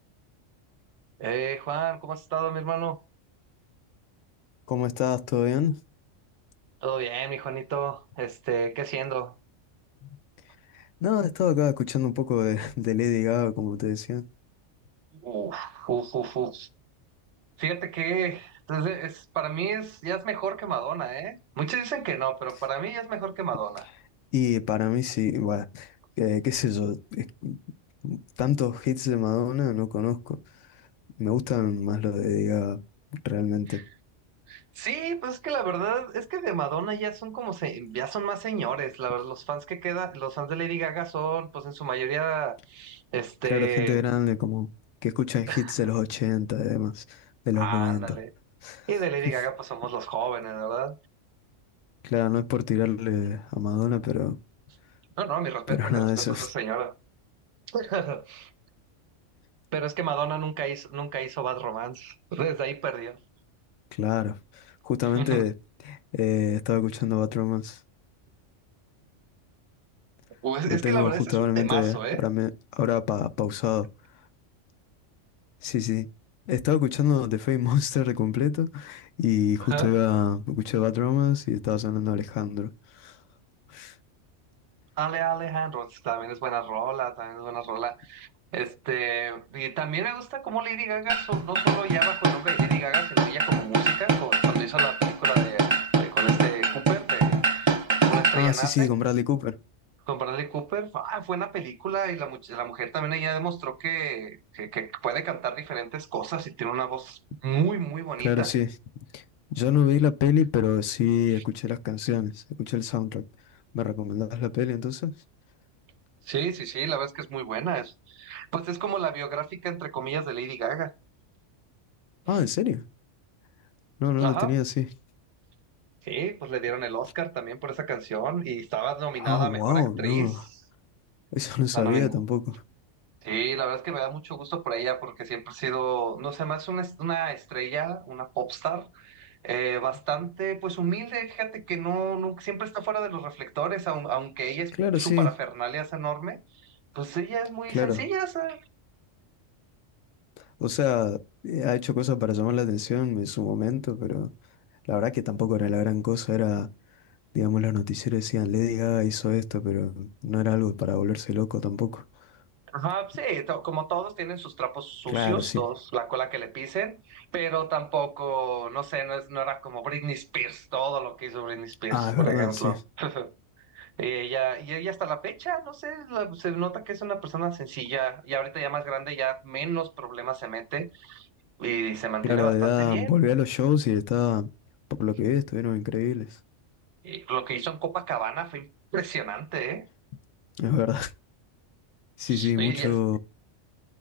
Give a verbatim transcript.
Eh, Juan, ¿cómo has estado, mi hermano? ¿Cómo estás? ¿Todo bien? Todo bien, mi Juanito. Este, ¿qué haciendo? No, estaba acá escuchando un poco de, de Lady Gaga, como te decía. Uf, uf, uf, uf. Fíjate que entonces, es, para mí es, ya es mejor que Madonna, ¿eh? Muchos dicen que no, pero para mí ya es mejor que Madonna. Y para mí sí, bueno, eh, qué sé yo, es- tantos hits de Madonna no conozco. Me gustan más los de Lady Gaga, realmente. Sí, pues es que la verdad es que de Madonna ya son como se, ya son más señores. La verdad, los fans que quedan, los fans de Lady Gaga son, pues en su mayoría, Claro, gente este, grande como que escucha hits de los ochenta y demás, de los noventa. ándale. Y de Lady Gaga, pues somos los jóvenes, ¿verdad? Claro, no es por tirarle a Madonna, pero, No, no, mi respeto, pero mi nada de respeto eso. a esa señora. Pero es que Madonna nunca hizo, nunca hizo Bad Romance. Desde ahí perdió. Claro, justamente eh, estaba escuchando Bad Romance. Pues, Lo es que la tengo verdad ese es un justamente temazo, ¿eh? ahora, me, ahora pa- pausado. Sí, sí. Estaba escuchando The Fame Monster de completo y justo Ajá. iba, escuché Bad Romance y estaba sonando Alejandro. Ale Alejandro, también es buena rola, también es buena rola. Este, y también me gusta cómo Lady Gaga, so- no solo ya bajo el nombre de Lady Gaga, sino ella como música, co- cuando hizo la película de, de- con este Cooper, de Una Ah, estrella sí, sí, nace, con Bradley Cooper. con Bradley Cooper, ah, fue una película y la, much- la mujer también ella demostró que, que, que puede cantar diferentes cosas y tiene una voz muy, muy Claro, bonita. sí. Yo no vi la peli, pero sí escuché las canciones, escuché el soundtrack. ¿Me recomendás la peli entonces? Sí, sí, sí, la verdad es que es muy buena. Es, pues es como la biográfica, entre comillas, de Lady Gaga. Ah, ¿en serio? No, no lo tenía Ajá. así. Sí, pues le dieron el Oscar también por esa canción y estaba Ah, nominada a Mejor wow, no. Actriz. Eso no La sabía nomin- tampoco. Sí, la verdad es que me da mucho gusto por ella porque siempre ha sido, no sé, más una, es- una estrella, una popstar, eh, bastante, pues humilde. Fíjate que no, no, siempre está fuera de los reflectores, aun- aunque ella es, Claro, su sí, parafernalia es enorme, pues ella es muy claro. sencilla, o sea, O sea, eh, ha hecho cosas para llamar la atención en su momento, pero la verdad que tampoco era la gran cosa. Era, digamos, los noticieros decían, Lady Gaga hizo esto, pero no era algo para volverse loco tampoco. ajá, sí, to- como todos tienen sus trapos Claro, sucios, sí. todos la cola que le pisen, pero tampoco, no sé, no es, no era como Britney Spears, todo lo que hizo Britney Ah, Spears, es por verdad, sí. ejemplo. Y ella, y ella hasta la fecha, no sé, la- se nota que es una persona sencilla, y ahorita ya más grande, ya menos problemas se mete y se mantiene Claro, de bastante edad bien. volví a los shows y estaba, por lo que vi, estuvieron increíbles. Y lo que hizo en Copacabana fue impresionante, ¿eh? Es verdad. Sí, sí, Y es- mucho.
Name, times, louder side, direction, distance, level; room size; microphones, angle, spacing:
voice 1, 1.2-3.0 6.8-9.3 15.2-16.7 17.6-23.9 33.7-33.8 34.5-44.0 45.5-45.7 47.6-48.3 48.9-50.9 55.2-56.9 57.7-58.5 59.7-63.2 65.1-65.4 70.4-72.2 79.6-79.9 85.0-97.8 98.0-98.9 100.1-108.5 111.3-111.4 116.3-120.9 124.2-124.5 126.0-130.4 131.7-132.2 133.2-146.4 146.9-148.6 162.7-173.3 173.7-181.3 181.6-183.1 187.0-188.7 188.9-189.9 192.2-193.0, right 8 dB, 70° right, 0.9 m, -31 dB
voice 2, 4.7-5.8 11.0-14.2 24.3-25.9 26.2-27.6 28.0-30.4 31.2-32.8 33.1-33.8 43.5-44.7 45.0-47.2 47.5-48.2 48.6-48.8 52.0-54.4 55.7-56.5 63.9-65.5 65.8-67.8 70.7-73.9 75.6-76.1 76.5-82.7 83.0-83.1 83.7-83.9 98.4-99.6 108.2-108.7 109.1-109.2 109.5-113.2 113.7-115.1 122.3-122.9 124.0-124.9 129.2-130.4 131.4-132.6 144.8-145.3 147.7-148.0 150.6-154.3 154.9-156.7 157.3-162.0 165.1-165.6 171.9-172.8 182.2-184.5 185.0-186.3 190.6-191.1 192.2-193.2, left 10 dB, 75° left, 0.9 m, -26 dB
sound 1, 91.1-98.5, right 4 dB, 35° right, 0.5 m, -24 dB
10.5 x 4.1 x 2.3 m
omnidirectional pair, 1.3 m